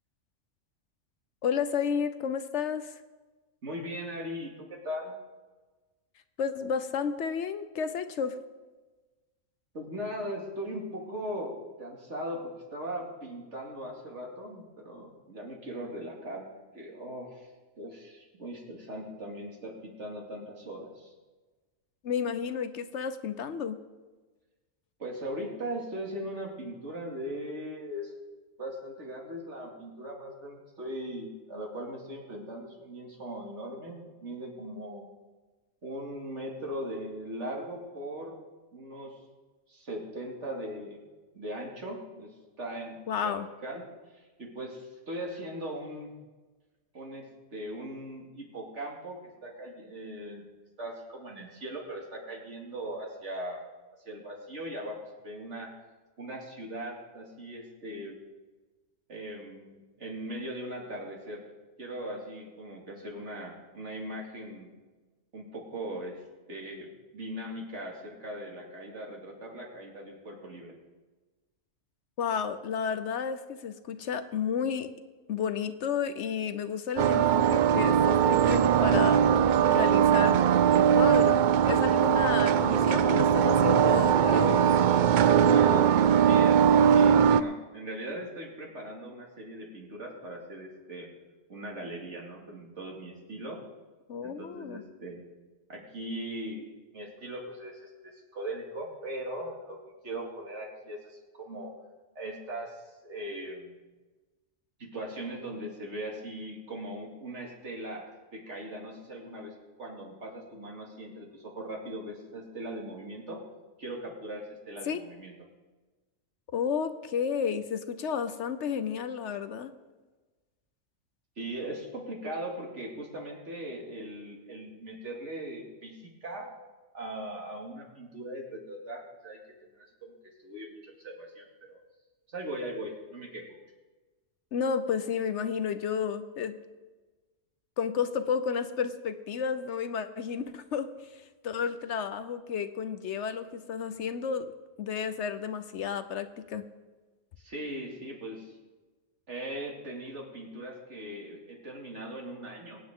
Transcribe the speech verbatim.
Hola Said, ¿cómo estás? Muy bien, Ari. ¿Y tú qué tal? Pues bastante bien, ¿qué has hecho? Pues nada, estoy un poco cansado porque estaba pintando hace rato, pero ya me quiero relajar porque oh, es muy estresante también estar pintando tantas horas. Me imagino, ¿y qué estabas pintando? Pues ahorita estoy haciendo una pintura de... es bastante grande, es la pintura más grande que estoy, a la cual me estoy enfrentando. Es un lienzo enorme, mide como un metro de largo por unos setenta de, de ancho, está en Wow, vertical, y pues estoy haciendo un, un, este, un hipocampo que está, cay- eh, está así como en el cielo, pero está cayendo hacia, hacia el vacío y abajo se ve una, una ciudad así, este, em, en medio de un atardecer. Quiero así como que hacer una, una imagen un poco este, dinámica acerca de la caída, retratar la caída de un cuerpo libre. wow, la verdad es que se escucha muy bonito y me gusta la imagen de que estás aprendiendo para realizar el cuadro. ¿Es alguna comisión o lo estás haciendo para vos? Sí, es, sí, bueno, en realidad estoy preparando una serie de pinturas para hacer este, una galería, ¿no? Con todo mi estilo. Entonces, Oh, este, aquí mi estilo pues es este psicodélico, pero lo que quiero poner aquí es así como estas eh, situaciones donde se ve así como un- una estela de caída. No sé si alguna vez cuando pasas tu mano así entre tus ojos rápido ves esa estela de movimiento. Quiero capturar esa estela de sí, movimiento. ok, se escucha bastante genial, la verdad. Y es complicado porque justamente el, el meterle física a, a una pintura y retratar, pues hay que tener así como que estudio y mucha observación, pero pues ahí voy, ahí voy, no me quejo. No, pues sí, me imagino yo. eh, con costo poco, con las perspectivas, no me imagino todo el trabajo que conlleva lo que estás haciendo, debe ser demasiada práctica. Sí, sí, pues he tenido pinturas que he terminado en un año.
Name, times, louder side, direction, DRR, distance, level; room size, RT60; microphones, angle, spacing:
voice 1, 1.4-2.9 6.4-8.4 22.0-23.8 43.1-43.5 72.2-74.9 75.3-79.2 79.7-84.7 94.1-94.8 114.9-115.0 116.5-119.7 134.5-136.6 137.8-140.9 141.4-144.5 144.8-146.6, left 7 dB, 65° left, 10 dB, 1.1 m, -32 dB
voice 2, 3.6-5.1 9.7-16.4 16.7-17.5 17.8-21.1 25.0-28.1 28.6-35.1 35.8-38.4 38.7-39.2 39.7-41.0 41.3-43.0 43.2-43.3 43.6-43.8 44.1-46.1 46.9-50.5 50.8-53.6 54.0-55.0 55.2-55.7 56.2-58.2 59.1-61.4 61.8-64.7 65.3-66.2 66.5-70.7 85.5-91.1 91.5-93.6 94.2-95.2 95.7-96.7 96.9-99.8 100.0-101.0 101.3-101.7 102.1-102.7 103.0-103.8 104.8-108.0 108.3-113.4 113.8-115.3 121.4-126.5 126.9-130.1 130.4-131.8 132.3-133.4 147.4-148.5 149.3-152.8, right 1 dB, 60° right, -1 dB, 2.8 m, -39 dB
sound 1, 77.0-87.4, right 8 dB, 80° right, 0.4 m, -21 dB
23.5 x 9.4 x 3.7 m, 1.3 s
omnidirectional pair, 1.4 m